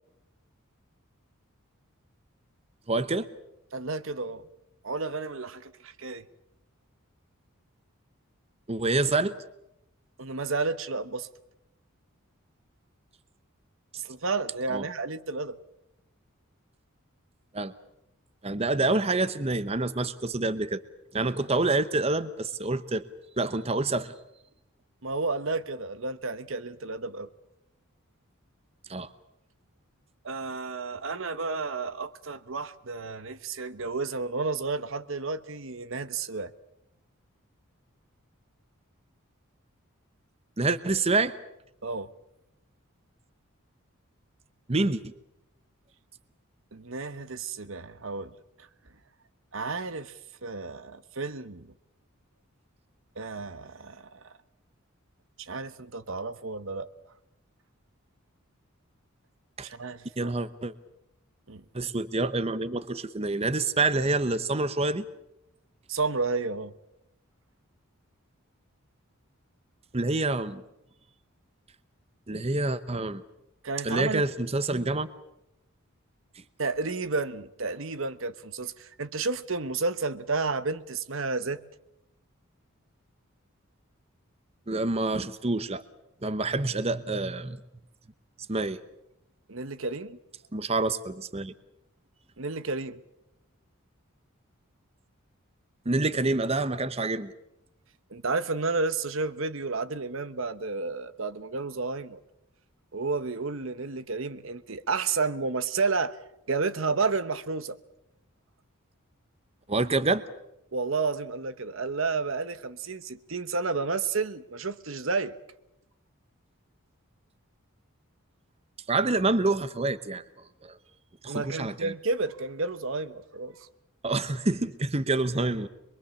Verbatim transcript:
هو قال كده؟ قال لها كده اه. علا غانم اللي حكت الحكايه. وهي زعلت؟ انا ما زعلتش، لا اتبسطت. بس فعلا يعني هي اه قليله الادب. فعلا. يعني ده ده اول حاجه جت في دماغي، مع اني ما سمعتش القصه دي قبل كده. يعني انا كنت هقول قليله الادب، بس قلت لا، كنت هقول سافله. ما هو قال لها كده، قال لها انت عينيكي قليله الادب قوي. اه. آه انا بقى اكتر واحده نفسي اتجوزها من وانا صغير لحد دلوقتي نادي السباعي. نهاد السباعي؟ اه. مين دي؟ ناهد السباعي هقول لك. عارف آه فيلم آه مش عارف انت تعرفه ولا لا. مش عارف. يا نهار مم. اسود يا ما ما تكونش في دماغي نهاد السباعي اللي هي السمرة شويه دي. سمرة هي اه. اللي هي اللي هي كانت اللي هي كانت عملت في مسلسل الجامعه. تقريبا تقريبا كانت في مسلسل. انت شفت المسلسل بتاع بنت اسمها ذات؟ لا ما شفتوش، لا. ما بحبش اداء آه، اسمها ايه؟ نيللي كريم. مش شعر اصفر دي اسمها ايه؟ نيللي كريم. نيللي كريم اداءها ما كانش عاجبني. انت عارف ان انا لسه شايف فيديو لعادل امام بعد بعد ما جاله زهايمر، وهو بيقول لنيللي كريم انت احسن ممثله جابتها بره المحروسه. هو قال كده بجد؟ والله العظيم قال لها كده، قال لها بقالي خمسين ستين سنه بمثل ما شفتش زيك. وعادل امام له هفوات يعني، ما ما تاخدوش على كان كان كلام. كبر، كان جاله زهايمر خلاص. اه كان جاله زهايمر.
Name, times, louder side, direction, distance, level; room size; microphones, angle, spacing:
voice 1, 2.9-3.3 8.7-9.3 14.7-14.8 17.5-17.7 18.4-20.8 21.1-23.1 23.4-24.1 28.9-29.1 40.6-41.3 44.7-45.1 59.6-59.7 60.2-60.7 61.7-65.0 69.9-70.6 72.3-73.2 73.8-75.1 84.7-85.8 86.2-87.6 88.5-88.8 90.5-91.5 95.9-97.3 109.7-110.2 118.9-120.2 120.6-120.8 121.2-121.9 124.0-125.7, right 2 dB, 30° right, 0.9 m, -27 dB
voice 2, 3.7-4.5 4.8-6.3 10.2-11.3 14.0-15.6 25.0-27.3 30.2-36.5 41.8-42.1 46.7-48.7 49.5-51.7 53.2-54.3 55.4-56.9 59.6-60.3 61.5-61.9 65.9-66.7 73.6-74.2 76.6-81.6 89.5-90.2 92.4-93.0 98.1-102.2 102.9-106.2 106.5-107.8 110.7-115.3 121.3-123.7, right 4 dB, 65° right, 1.1 m, -31 dB
24.5 x 23.0 x 7.2 m
head